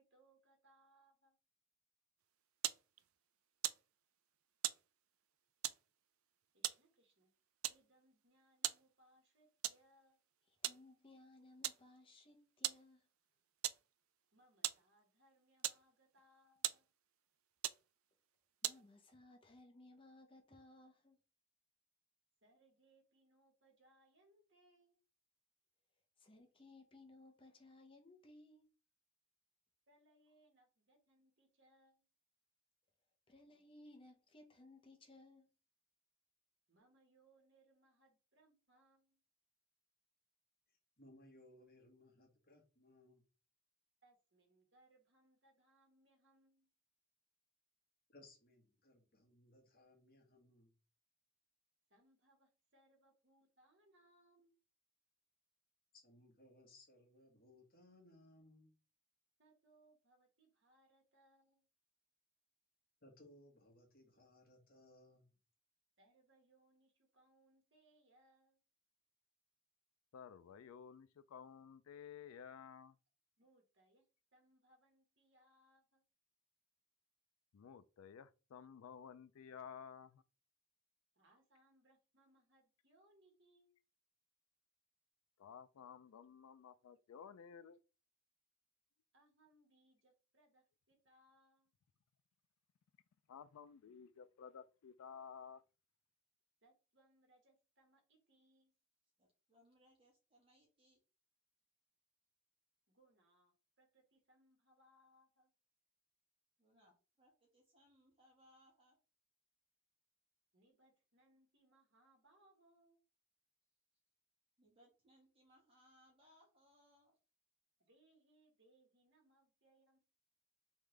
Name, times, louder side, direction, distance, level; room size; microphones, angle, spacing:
voice 1, 0.0-1.4 6.5-7.3 7.7-10.2 14.3-16.8 22.4-25.0 29.9-32.1 36.7-39.2 44.0-46.7 51.9-54.5 59.4-61.7 66.0-68.6 73.4-74.1 74.3-76.0 81.1-83.7 89.1-91.7 96.6-98.7 102.9-105.5 110.5-113.0 117.8-120.0, right 1 dB, 60° right, 1.5 m, -72 dB
sound 1, 2.2-19.1, right 14 dB, 85° right, 0.3 m, -46 dB
voice 2, 10.6-13.1 18.6-21.2 26.2-28.7 33.3-35.5, left 2 dB, 25° left, 0.8 m, -61 dB
voice 3, 40.7-43.2 48.1-50.7 55.9-58.8 63.0-65.3, left 1 dB, 45° left, 1.6 m, -65 dB
voice 4, 70.1-73.0 77.5-80.2 85.4-87.8 93.3-95.6, left 7 dB, 90° left, 0.4 m, -54 dB
voice 5, 99.2-101.0 106.6-109.0 114.6-117.1, equal, 25° right, 1.9 m, -70 dB
3.6 x 3.6 x 3.3 m
head